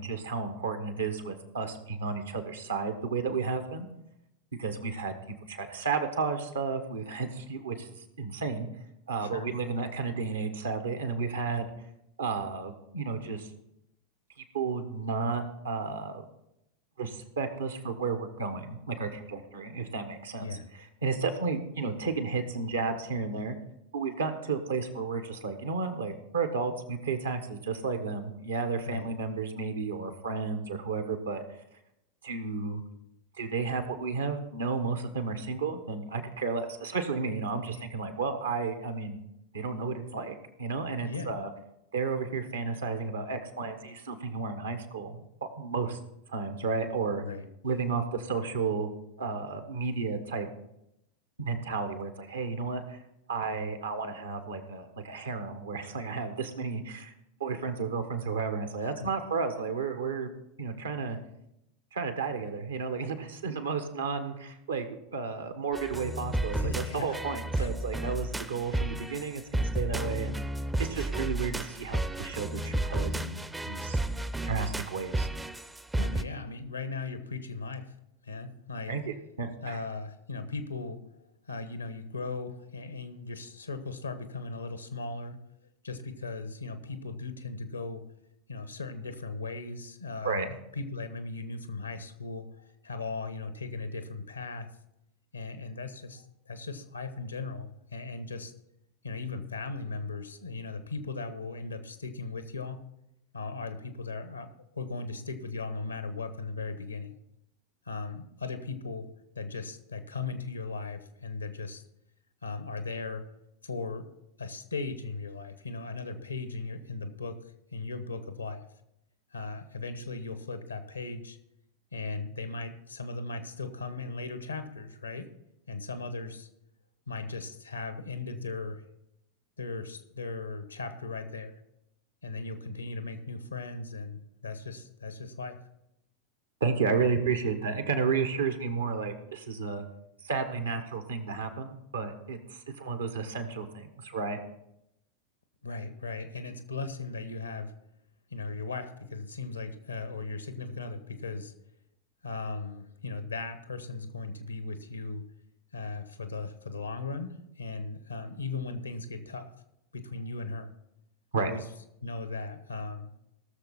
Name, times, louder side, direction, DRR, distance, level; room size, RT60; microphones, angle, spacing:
voice 1, 0.0-3.9 4.6-8.7 9.1-11.7 12.2-13.5 14.5-16.2 17.0-20.4 21.0-23.6 23.9-31.4 32.2-32.8 33.4-39.2 39.5-41.5 41.9-46.0 46.3-47.2 47.6-48.9 49.2-50.5 51.4-53.0 53.3-57.1 57.4-60.3 60.6-61.2 61.9-70.4 70.8-74.0 74.4-75.3 78.9-79.8 90.2-90.5 136.6-139.8 140.2-144.4 161.3-161.5, right 4 dB, 75° right, 7 dB, 1.4 m, -32 dB
voice 2, 9.2-9.5 20.4-20.7 28.9-29.1 37.7-37.8 41.0-41.4 47.2-47.5 58.8-59.2 66.5-67.2 67.6-67.7 76.0-77.9 78.2-78.9 79.6-85.4 85.8-88.0 88.5-94.7 95.3-98.5 99.0-102.8 103.3-104.5 104.7-107.1 107.8-109.1 109.3-111.8 112.4-113.2 113.6-114.1 114.4-118.6 119.3-121.4 121.9-125.3 125.7-126.5 127.1-128.8 129.6-131.6 132.2-135.6 145.6-147.7 148.3-151.5 152.2-155.2 155.7-159.5 159.9-160.7 161.4-161.6 162.0-163.1, left 3 dB, 85° left, 10 dB, 1.1 m, -37 dB
sound 1, 65.7-76.2, right 1 dB, 10° right, 0.6 m, -32 dB
18.0 x 6.8 x 4.2 m, 0.83 s
figure-of-eight pair, 85°, 0 cm